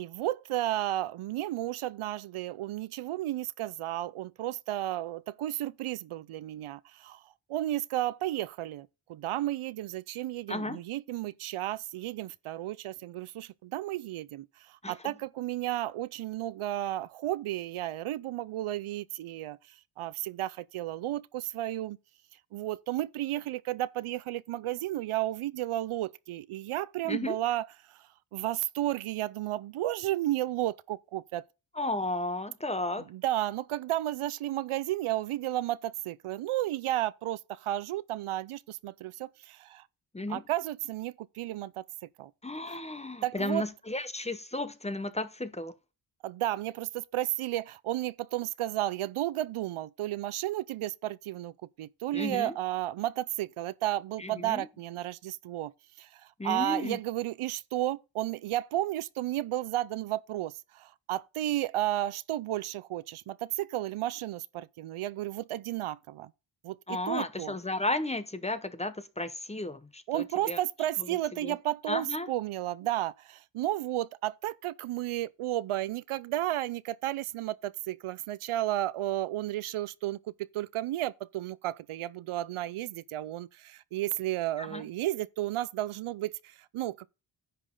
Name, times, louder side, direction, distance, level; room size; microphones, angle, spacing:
voice 1, 0.0-7.2 7.5-19.6 20.0-22.0 22.5-28.0 28.3-31.5 33.1-39.8 40.3-42.3 42.7-42.8 43.2-43.6 46.2-55.7 56.0-66.3 66.6-67.5 70.1-87.1, right 14 dB, 85° right, 0.6 m, -33 dB
voice 2, 10.5-10.8 14.8-15.2 27.0-27.4 31.7-33.1 40.1-40.4 42.4-45.7 52.1-52.5 54.2-54.7 56.4-57.0 66.9-70.6 71.0-71.6 71.9-72.3 84.6-84.9, left 2 dB, 15° left, 0.8 m, -34 dB
10.0 x 6.0 x 3.8 m
wide cardioid pair, 105°, 49 cm